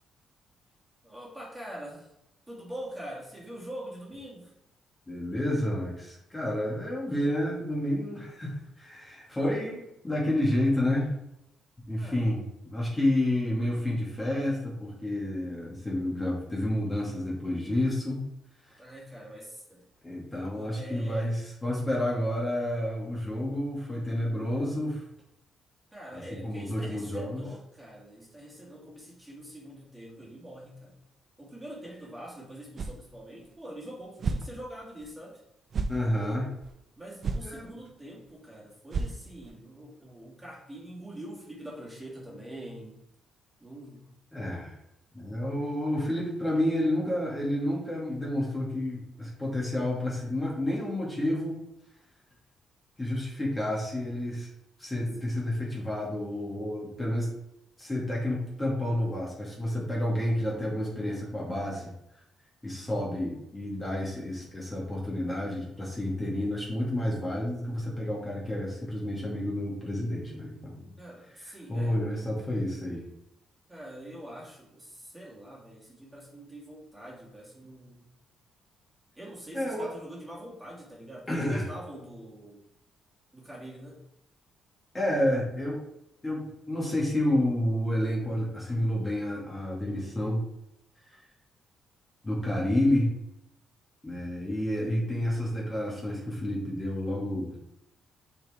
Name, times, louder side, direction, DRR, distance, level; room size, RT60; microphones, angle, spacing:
voice 1, 1.0-2.1 2.5-4.5 12.0-12.3 18.8-19.9 20.5-21.3 25.9-31.0 31.4-35.4 37.0-43.0 43.6-44.1 71.0-72.0 73.7-78.1 79.2-82.6 83.3-84.0, right 1 dB, 10° right, -5 dB, 2.4 m, -44 dB
voice 2, 5.1-11.2 11.9-18.2 18.7-18.8 20.0-25.0 26.1-27.4 35.9-36.5 37.4-37.7 44.3-44.7 45.1-51.6 53.0-54.5 54.8-57.3 57.8-61.9 62.6-70.8 71.4-73.0 79.5-79.9 81.3-81.7 84.9-85.8 86.2-90.4 91.1-91.2 92.2-93.1 94.0-97.6, left 1 dB, 20° left, -4 dB, 2.1 m, -30 dB
sound 1, 32.8-33.0 33.4-33.5 34.2-34.5 35.0-35.1 35.7-36.0 36.6-36.7 37.2-37.5 37.9-38.0 38.3-38.4 38.9-39.5, right 4 dB, 50° right, 0.5 m, -31 dB
6.6 x 4.3 x 3.7 m, 0.82 s
cardioid pair, 90°, 0 cm